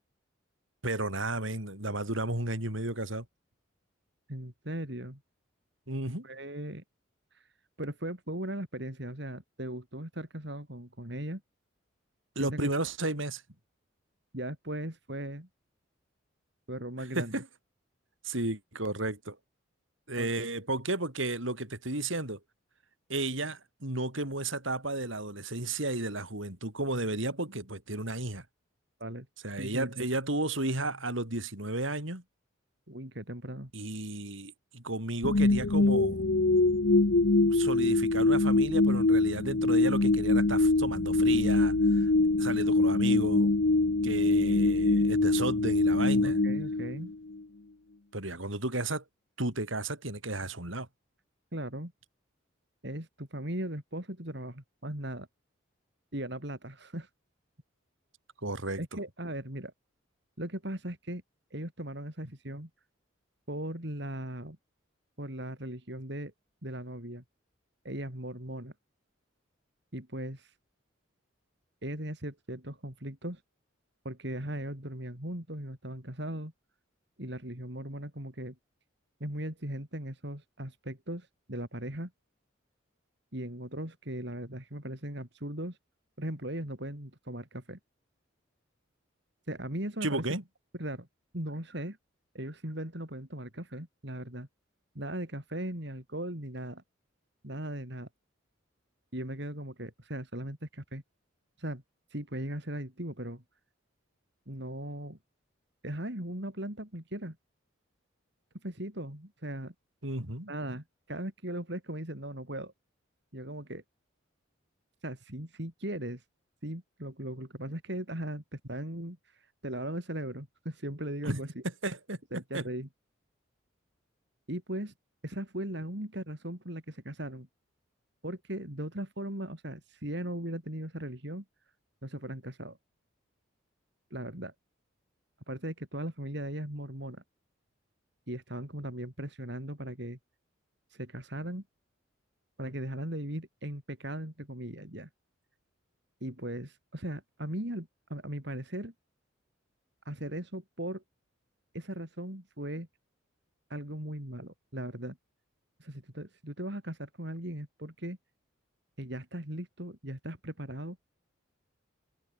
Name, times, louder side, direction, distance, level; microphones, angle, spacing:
voice 1, 0.8-3.2 5.9-6.2 12.4-13.4 17.1-17.4 18.2-19.4 20.1-22.4 23.1-28.4 29.4-32.2 33.7-36.2 37.5-42.1 42.4-43.5 44.0-46.4 48.1-49.0 49.4-50.9 58.4-58.8 90.0-90.4 110.0-110.5 121.2-121.4 121.8-122.2 122.5-122.6, right 2 dB, 75° right, 6.2 m, -33 dB
voice 2, 4.3-5.2 6.2-6.8 7.3-7.5 7.8-11.4 12.4-12.7 14.3-15.5 16.7-17.4 20.2-20.5 29.0-29.3 29.6-30.1 32.9-33.7 46.2-47.1 51.5-51.9 52.8-55.3 56.1-57.1 58.8-59.7 60.4-61.2 61.5-62.7 63.5-64.6 65.2-66.3 66.6-67.2 67.8-68.7 69.9-70.5 71.8-73.4 74.0-76.5 77.2-78.5 79.2-82.1 83.3-85.8 86.2-87.8 89.5-90.2 90.8-91.1 91.3-92.0 92.3-94.5 94.9-96.8 97.4-98.1 99.1-101.0 101.6-101.8 102.1-103.4 104.5-105.2 105.8-107.4 108.6-109.7 110.5-112.7 113.3-113.8 115.0-116.2 116.6-121.6 122.3-122.9 124.5-124.9 125.2-127.5 128.2-131.4 132.0-132.8 134.1-134.5 135.5-137.2 138.3-140.2 140.9-141.6 142.6-145.1 146.2-148.9 150.0-151.0 151.7-152.9 153.7-155.2 155.8-158.2 159.0-161.0, right 1 dB, 55° right, 4.7 m, -38 dB
sound 1, 35.2-47.4, left 2 dB, 60° left, 0.9 m, -24 dB
head